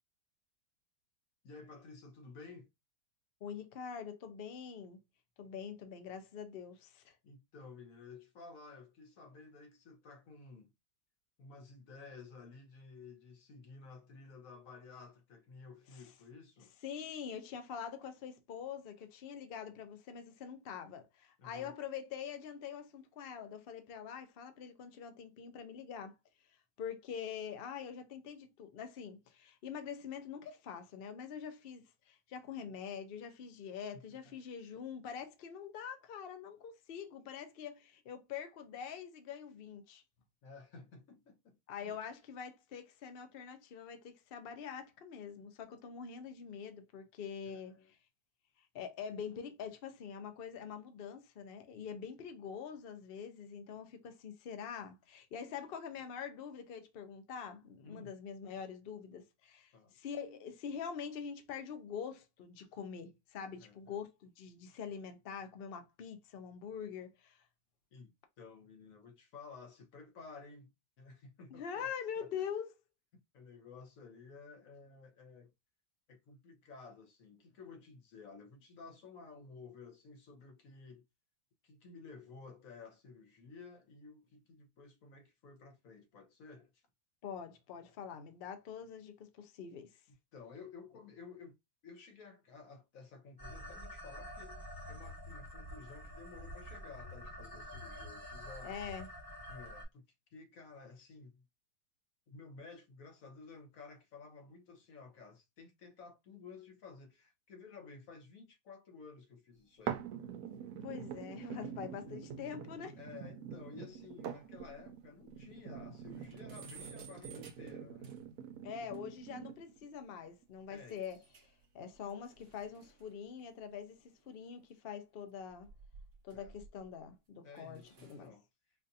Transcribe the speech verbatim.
E aí, Patrícia, tudo bem? Oi, Ricardo, eu tô bem. Tô bem, tô bem, graças a Deus. Então, menina, eu ia te falar, eu fiquei sabendo aí que você está com umas ideias ali de, de seguir na trilha da bariátrica, que nem eu fiz, foi isso? Sim, eu tinha falado com a sua esposa que eu tinha ligado pra você, mas você não tava. Aí eu Aham. aproveitei e adiantei o assunto com ela. Daí eu falei pra ela, ai, fala pra ele quando tiver um tempinho pra me ligar. Porque, ai, eu já tentei de tudo. Assim, emagrecimento nunca é fácil, né? Mas eu já fiz, já com remédio, já fiz dieta, já fiz jejum. Parece que não dá, cara, não consigo. Parece que eu perco dez e ganho vinte. É. Aí eu acho que vai ter que ser a minha alternativa, vai ter que ser a bariátrica mesmo. Só que eu tô morrendo de medo, porque É. é, é bem peri... é tipo assim, é uma coisa, é uma mudança, né? E é bem perigoso às vezes, então eu fico assim, será? E aí, sabe qual que é a minha maior dúvida que eu ia te perguntar? Uma das Hum, minhas maiores dúvidas? tá. Se, se realmente a gente perde o gosto de comer, sabe? Tipo, o É. gosto de, de se alimentar, comer uma pizza, um hambúrguer. Então, menina, eu vou te falar, se preparem. O Ai, meu negócio, Deus! o negócio ali é, é, é, é complicado, assim. O que que eu vou te dizer? Olha, eu vou te dar só uma, um over, assim, sobre o que o que que me levou até a cirurgia e o que que depois, como é que foi para frente, pode ser? Pode, pode falar, me dá todas as dicas possíveis. Então, eu, eu, come- eu, eu, eu cheguei a, a, a essa conclusão, até vou te falar, porque é uma, uma conclusão que demorou para chegar, tá, de fazer a cirurgia. Eu fiz a, É. é, porque, cara, assim, o meu médico, graças a Deus, era um cara que falava muito assim, ó, cara, você tem que tentar tudo antes de fazer. Porque, veja bem, faz vinte e quatro anos que eu fiz isso aí. Pois é, faz bastante tempo, né? É, então, e assim, naquela época não tinha, a cirurgia era abrir a barriga inteira, né? É, hoje já não precisa mais. Não vai É ser. isso. É só umas que faz uns furinhos e através desses furinhos que faz toda toda a É, questão da, do é corte e isso, tudo então. mais.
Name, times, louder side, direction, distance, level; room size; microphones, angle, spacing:
voice 1, 1.4-2.7 7.2-10.7 11.4-16.7 21.4-21.7 33.9-34.3 40.4-41.6 41.8-42.0 47.5-47.9 57.8-58.1 59.7-60.0 63.6-64.0 67.9-70.7 71.0-71.9 72.2-72.5 73.1-75.5 76.1-81.0 81.6-86.8 90.1-91.6 91.8-98.8 99.5-100.0 100.3-101.5 102.3-110.1 111.7-111.8 112.0-112.1 113.0-118.1 118.8-118.9 120.7-121.1 126.3-126.5 127.4-128.5, left 4 dB, 55° left, 1.2 m, -54 dB
voice 2, 3.4-5.0 5.4-7.2 15.9-16.0 16.8-26.2 26.8-40.0 41.7-47.8 48.7-67.4 71.5-72.8 87.2-89.9 98.6-99.1 110.8-113.0 118.6-121.2 121.7-125.7 126.2-127.8 128.1-128.3, left 7 dB, 80° left, 0.5 m, -45 dB
sound 1, 93.4-99.8, equal, 15° left, 1.1 m, -48 dB
sound 2, 109.9-119.9 120.4-120.5, right 8 dB, 70° right, 1.0 m, -45 dB
sound 3, 114.1-114.2 114.6-114.7 115.0-115.1 115.4-115.5 115.9-118.5 118.9-119.0 120.9-121.6 121.9-124.6 125.4-127.0 127.5-128.3, right 5 dB, 45° right, 0.7 m, -57 dB
4.3 x 2.6 x 2.6 m
omnidirectional pair, 1.8 m